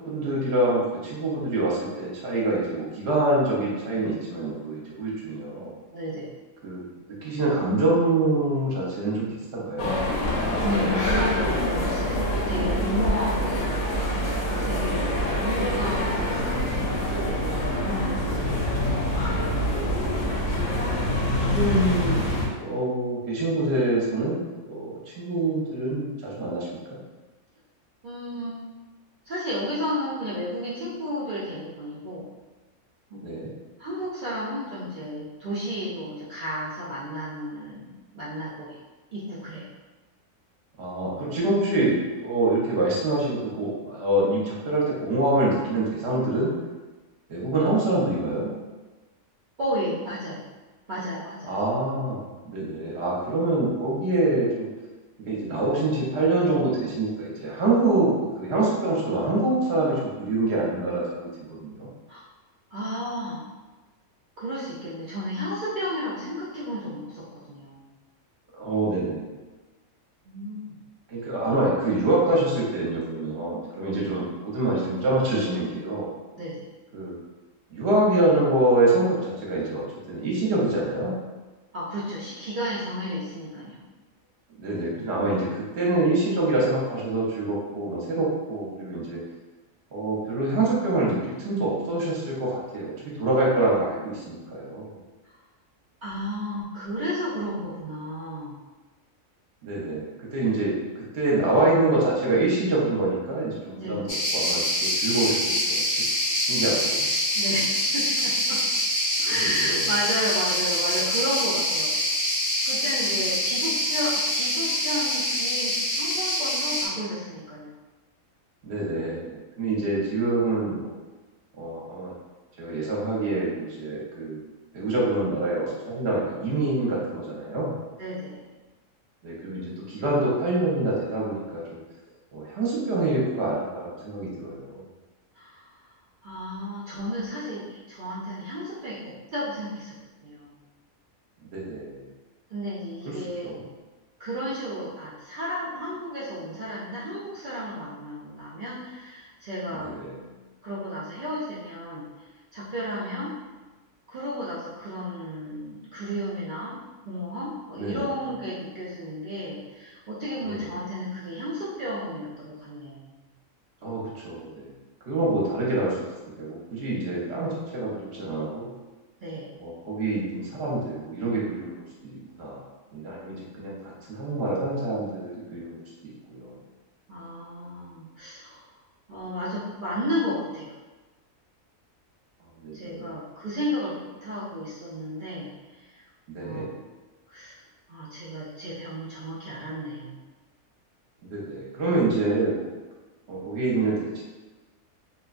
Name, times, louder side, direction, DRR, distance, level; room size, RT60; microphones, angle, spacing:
voice 1, 0.1-5.8 6.6-9.9 14.7-15.0 18.3-18.4 20.2-20.5 21.4-22.2 22.6-24.4 24.7-27.0 33.2-33.5 40.8-46.5 47.3-48.5 51.5-52.2 52.4-54.7 55.3-61.9 68.5-69.3 71.1-76.1 76.9-77.1 77.7-81.1 84.5-89.2 89.9-95.0 99.6-105.4 105.7-106.1 106.4-107.1 109.3-109.9 118.6-121.0 121.6-122.1 122.6-124.4 124.7-127.7 129.2-131.8 132.3-134.8 141.5-142.1 143.4-143.6 149.8-150.3 157.8-158.1 160.4-160.7 163.8-164.7 165.1-166.0 166.4-168.7 169.6-172.6 172.9-176.5 182.6-183.1 186.3-186.7 191.3-192.7 193.3-194.2, right 2 dB, 55° right, -4 dB, 0.9 m, -26 dB
voice 2, 5.9-6.3 10.6-13.8 14.6-19.0 28.0-28.6 29.2-32.3 33.8-38.8 39.1-39.7 49.6-50.4 50.9-51.5 62.1-62.2 62.7-63.5 64.4-67.9 70.3-70.8 71.5-71.6 74.0-74.1 76.4-76.7 81.7-83.8 95.2-95.4 96.0-98.6 103.7-104.1 107.3-108.6 109.2-111.9 112.6-117.7 128.0-128.4 135.3-135.7 136.2-140.6 142.5-143.5 144.2-149.9 150.6-152.1 152.5-153.3 154.1-156.8 157.1-163.1 169.2-169.5 177.1-178.6 179.1-180.7 182.7-186.0 186.3-186.7 187.3-187.6 187.9-190.2, equal, 85° right, -9 dB, 0.4 m, -32 dB
sound 1, 9.8-22.5, equal, 75° left, 1.0 m, -25 dB
sound 2, 104.1-116.9, equal, 50° left, 0.7 m, -25 dB
2.9 x 2.2 x 2.4 m, 1.2 s
omnidirectional pair, 1.5 m